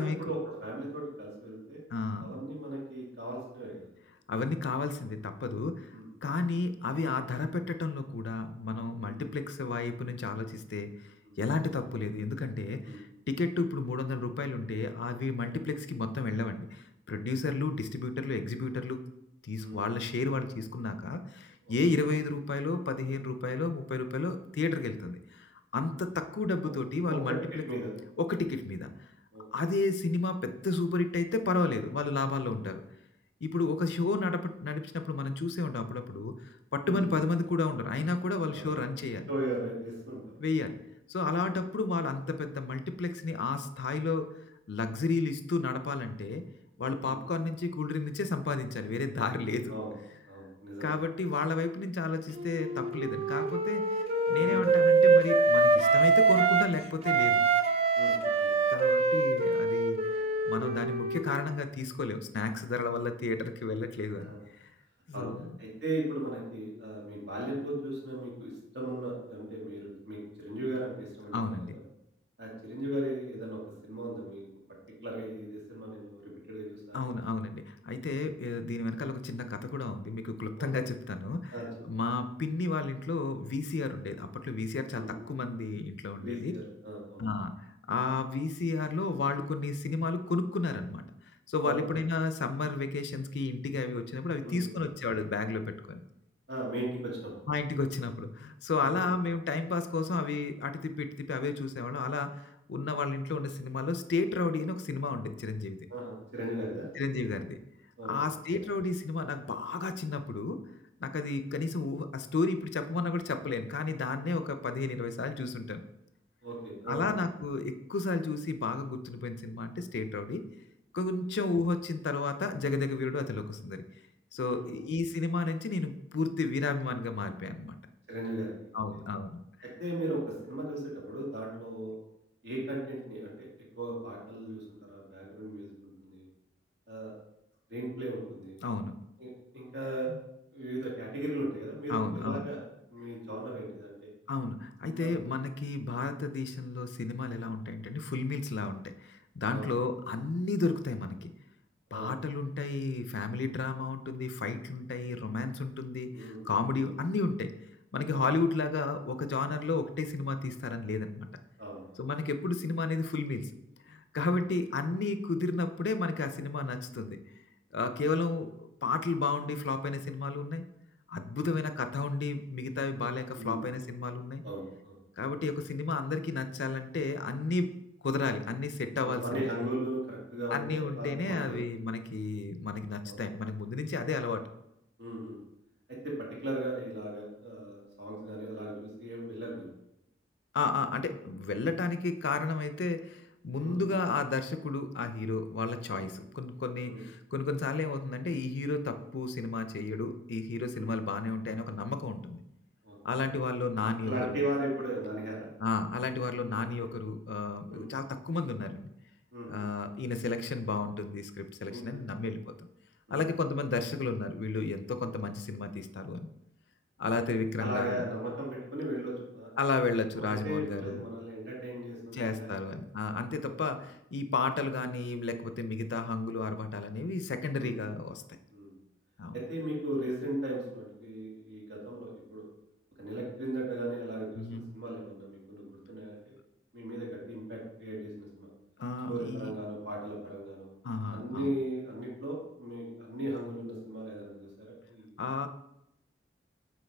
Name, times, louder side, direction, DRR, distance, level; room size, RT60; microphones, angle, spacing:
voice 1, 0.0-1.8 2.2-3.9 5.9-6.1 6.4-6.6 9.0-9.2 11.3-11.4 12.9-13.0 15.4-15.5 19.6-20.0 21.6-21.7 27.1-27.4 27.7-27.9 29.3-29.4 36.8-37.1 38.5-38.7 39.3-40.2 41.4-41.5 47.0-47.2 49.7-49.9 50.3-50.9 54.4-54.6 58.0-58.5 65.1-65.3 65.6-71.8 72.4-74.4 75.0-77.2 78.1-78.2 80.6-80.7 81.5-81.7 84.9-85.2 86.2-87.2 91.6-91.9 94.4-94.8 96.5-97.3 98.8-99.0 105.9-106.9 108.0-108.1 108.5-108.6 116.4-117.0 124.4-124.8 128.1-128.8 129.8-131.9 132.4-133.5 133.8-136.2 136.9-137.1 137.7-138.6 139.2-140.1 140.5-142.6 142.9-144.1 144.8-145.1 149.5-149.7 151.9-152.1 156.1-156.4 156.7-156.9 158.1-158.3 161.6-162.0 164.2-164.3 173.4-173.6 174.4-175.0 179.0-181.6 183.0-183.2 185.0-185.4 185.9-186.1 186.4-189.7 193.6-193.8 195.9-196.0 196.8-197.0 200.7-200.9 202.8-203.3 204.0-205.5 206.5-206.9 207.7-207.9 209.3-209.6 211.7-211.8 213.1-213.2 215.0-215.1 217.6-219.5 220.1-222.7 223.4-223.5 227.5-227.7 228.5-228.7 229.3-232.5 233.0-236.4 236.7-238.5 239.1-240.7 241.1-245.2, right 1 dB, 75° right, -3 dB, 1.9 m, -37 dB
voice 2, 1.9-2.4 4.3-5.9 6.2-19.0 19.4-27.6 28.2-28.9 29.5-32.8 33.4-36.3 36.7-39.3 40.4-40.7 41.1-44.3 44.7-46.4 46.8-49.7 50.8-53.8 54.3-57.4 58.7-60.0 60.5-64.3 65.1-65.6 71.3-71.8 76.9-81.5 81.8-86.5 87.2-91.0 91.5-96.0 97.5-102.3 102.7-105.8 106.9-107.6 108.1-110.6 111.0-115.8 116.9-120.4 120.9-123.8 124.3-127.8 128.7-129.4 138.6-138.9 140.1-140.2 141.9-142.5 144.3-151.3 151.9-157.5 157.9-161.3 162.0-163.5 163.9-167.2 167.7-170.6 171.1-174.4 175.2-177.7 178.0-179.5 180.5-184.4 190.5-202.4 203.0-204.4 205.6-208.9 209.5-212.5 213.1-216.3 217.0-218.0 219.6-221.0 222.1-228.2 229.2-229.4 234.3-234.7 238.8-239.5 240.8-241.5 245.2-245.5, left 3 dB, 70° left, 10 dB, 0.4 m, -32 dB
Wind instrument woodwind instrument, 52.3-56.7 57.0-61.6, right 3 dB, 30° right, 0.4 m, -25 dB
6.4 x 4.6 x 3.3 m, 0.80 s
head